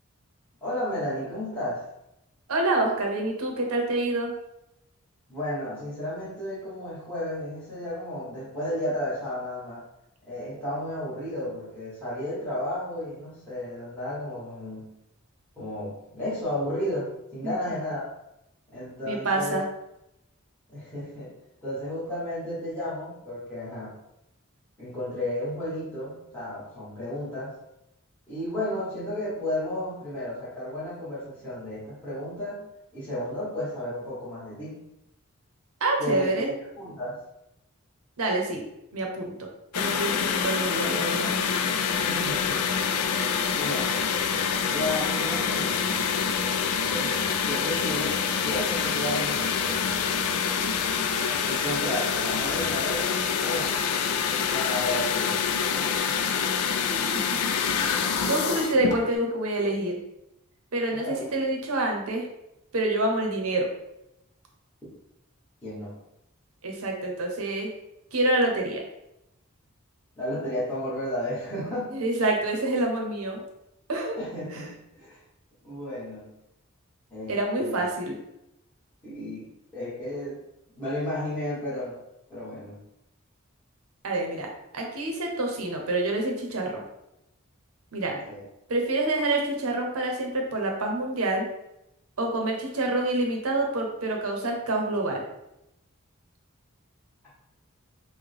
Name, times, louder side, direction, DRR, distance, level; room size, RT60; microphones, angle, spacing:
voice 1, 0.6-1.8 5.3-9.8 10.2-14.9 15.6-18.1 18.7-19.7 20.7-21.3 21.6-24.0 24.8-27.5 28.3-32.6 32.9-34.8 36.0-37.2 42.0-42.6 43.5-44.0 44.7-46.0 46.9-47.1 47.4-50.4 51.4-53.8 54.5-55.5 60.9-61.2 65.6-65.9 70.2-72.0 74.2-75.2 75.6-76.3 77.1-77.8 79.0-80.4 80.7-82.0 82.3-82.8 88.3-88.4, left 1 dB, 5° left, -12 dB, 1.3 m, -33 dB
voice 2, 2.5-4.3 17.4-17.5 19.0-19.6 35.8-36.5 38.2-38.6 38.9-39.5 39.7-41.3 56.9-57.4 57.7-58.0 58.3-60.0 60.7-62.3 62.7-63.7 66.6-67.7 68.1-68.8 71.9-73.4 73.9-74.2 74.5-74.6 77.3-78.2 84.0-86.8 87.9-88.1 88.7-91.5 92.2-95.2, right 2 dB, 75° right, 1 dB, 0.7 m, -27 dB
sound 1, 39.7-59.1, left 6 dB, 90° left, 0.3 m, -26 dB
3.5 x 2.2 x 3.3 m, 0.87 s
head